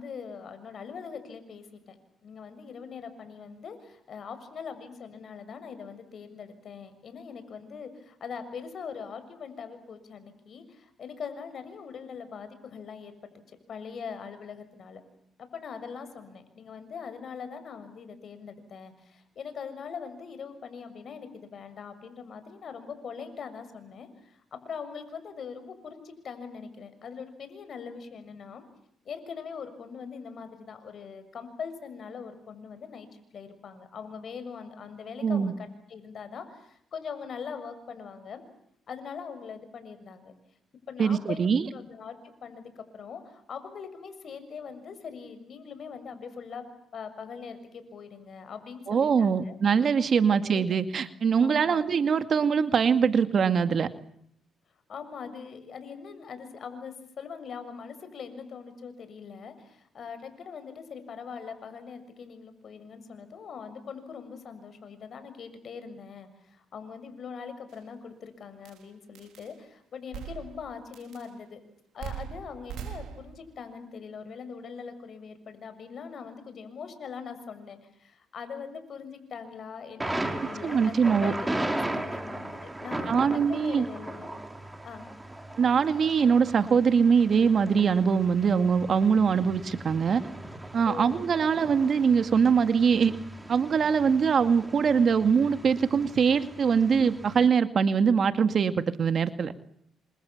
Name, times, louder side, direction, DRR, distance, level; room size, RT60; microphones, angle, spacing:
voice 1, 0.0-13.1 13.5-15.0 15.4-28.7 29.0-33.1 33.3-38.4 38.9-40.3 40.9-41.4 41.7-46.6 46.9-49.6 50.5-50.7 51.4-51.8 54.9-71.7 71.9-80.9 81.2-84.4 84.8-85.1 90.8-91.2, left 6 dB, 55° left, 11 dB, 6.7 m, -42 dB
voice 2, 35.2-35.5 41.0-41.7 48.9-53.9 80.6-81.3 83.1-83.9 85.6-90.2 90.7-93.1 93.5-99.5, right 6 dB, 50° right, 10 dB, 2.2 m, -23 dB
sound 1, 67.7-67.8 68.7-68.8 69.1-69.5 70.1-70.7 70.9-71.3 72.0-73.5, right 9 dB, 80° right, 3.4 m, -40 dB
Thunder, 80.0-97.5, right 1 dB, 10° right, 4.1 m, -38 dB
30.0 x 26.5 x 7.3 m, 0.69 s
cardioid pair, 90°, 0 cm